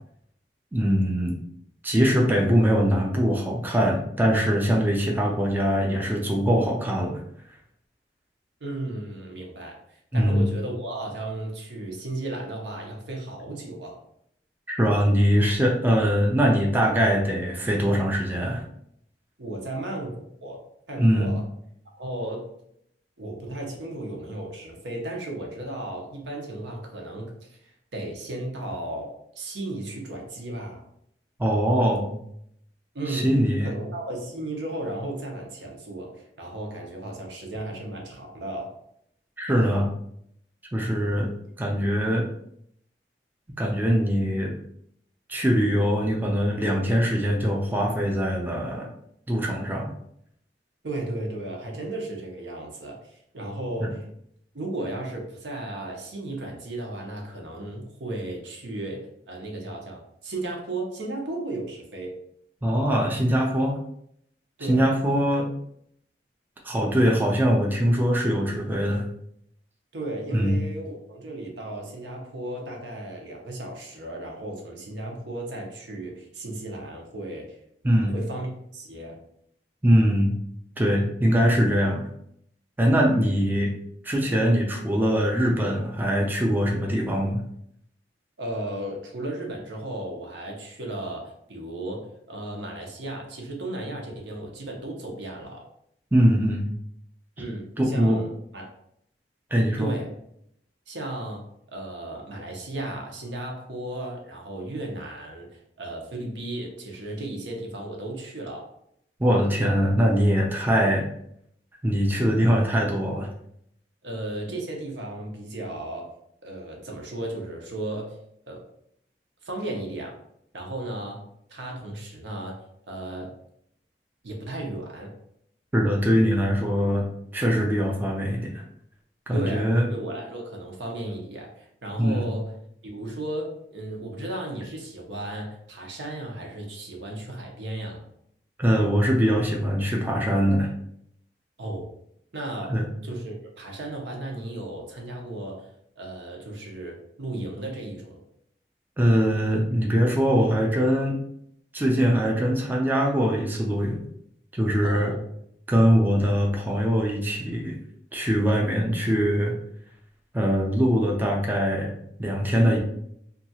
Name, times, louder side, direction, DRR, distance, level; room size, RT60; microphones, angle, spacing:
voice 1, 0.7-1.3 1.8-7.2 10.1-10.5 14.7-18.6 21.0-21.3 31.4-32.1 33.1-33.7 39.4-39.9 40.7-41.3 41.6-42.3 43.6-44.6 45.3-48.9 49.3-49.9 53.8-53.9 62.6-63.8 64.6-65.5 66.6-69.1 70.3-70.6 77.8-78.1 79.8-80.3 80.8-82.0 82.8-83.7 84.0-87.4 96.1-96.6 97.8-98.2 99.5-99.9 109.2-111.1 111.8-113.3 125.7-127.1 127.3-128.6 129.3-129.8 132.0-132.3 138.6-140.7 142.7-142.9 149.0-151.2 151.7-154.0 154.5-155.1 155.7-157.8 158.1-159.6 160.3-161.9 162.2-162.8, equal, 10° right, -1 dB, 0.4 m, -22 dB
voice 2, 8.6-14.0 19.4-21.4 22.0-22.5 23.2-30.8 32.9-38.7 50.8-54.1 54.5-62.2 64.6-64.9 69.9-77.6 78.1-79.2 88.4-95.7 97.4-98.7 99.8-100.1 100.9-101.4 101.7-108.7 114.0-116.1 116.4-118.2 118.5-118.6 119.4-120.2 120.5-121.2 121.5-122.6 122.9-123.3 124.2-125.1 129.3-132.5 132.8-138.0 141.6-141.9 142.3-145.7 146.0-148.2 154.8-155.2, right 1 dB, 80° right, 1 dB, 0.7 m, -35 dB
2.8 x 2.3 x 2.7 m, 0.71 s
head